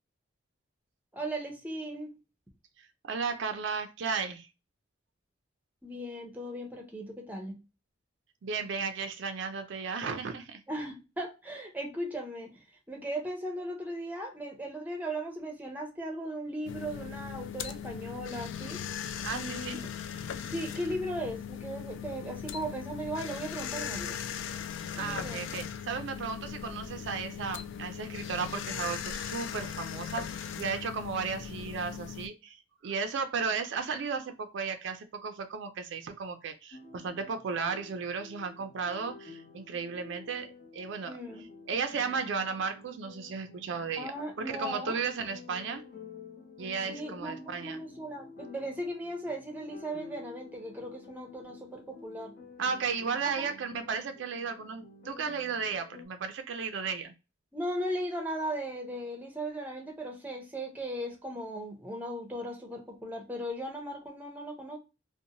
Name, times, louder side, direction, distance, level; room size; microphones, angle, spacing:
voice 1, 1.1-2.2 5.8-7.6 10.7-18.8 19.3-19.8 20.4-24.2 24.9-25.5 41.1-41.5 44.0-45.0 46.9-52.3 53.0-53.5 57.5-64.8, right 1 dB, 10° right, 0.6 m, -37 dB
voice 2, 3.0-4.5 8.4-10.6 19.2-19.4 19.6-19.8 24.9-41.2 41.7-44.1 44.4-45.8 46.6-47.8 52.6-57.1, right 5 dB, 65° right, 0.4 m, -34 dB
sound 1, 16.7-32.3, left 8 dB, 75° left, 0.3 m, -39 dB
sound 2, 36.7-56.1, left 3 dB, 50° left, 0.7 m, -50 dB
2.6 x 2.1 x 2.7 m
head